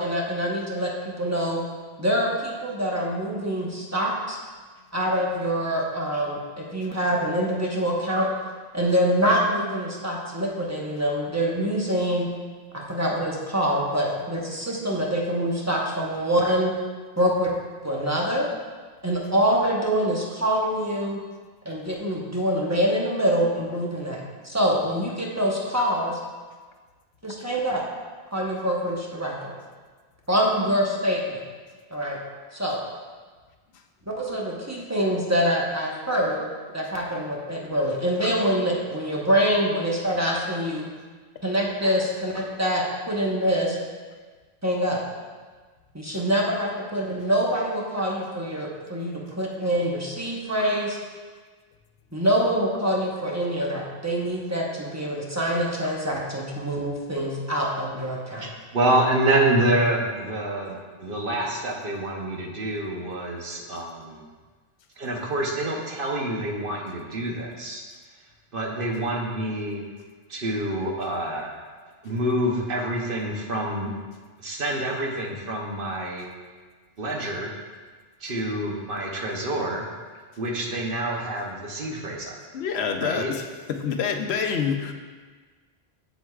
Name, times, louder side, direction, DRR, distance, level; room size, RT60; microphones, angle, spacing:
voice 1, 0.0-1.6 2.0-4.4 4.9-8.3 8.7-12.3 12.7-16.8 17.2-17.5 17.8-18.5 19.0-21.2 21.6-26.2 27.2-27.8 28.3-29.6 30.3-31.4 31.9-32.2 32.5-32.8 34.1-36.4 36.7-40.9 41.4-43.8 44.6-45.0 45.9-51.0 52.1-58.5, equal, 15° right, -2 dB, 0.8 m, -25 dB
voice 2, 58.4-64.3 65.0-67.8 68.5-69.8 70.3-71.5 72.0-73.9 74.4-76.3 77.0-77.5 78.2-79.9 80.4-82.4 83.0-83.3, right 1 dB, 60° right, 0 dB, 1.0 m, -27 dB
voice 3, 82.5-83.4 83.8-84.9, left 6 dB, 80° left, 5 dB, 0.8 m, -26 dB
7.6 x 6.9 x 2.4 m, 1.4 s
omnidirectional pair, 1.1 m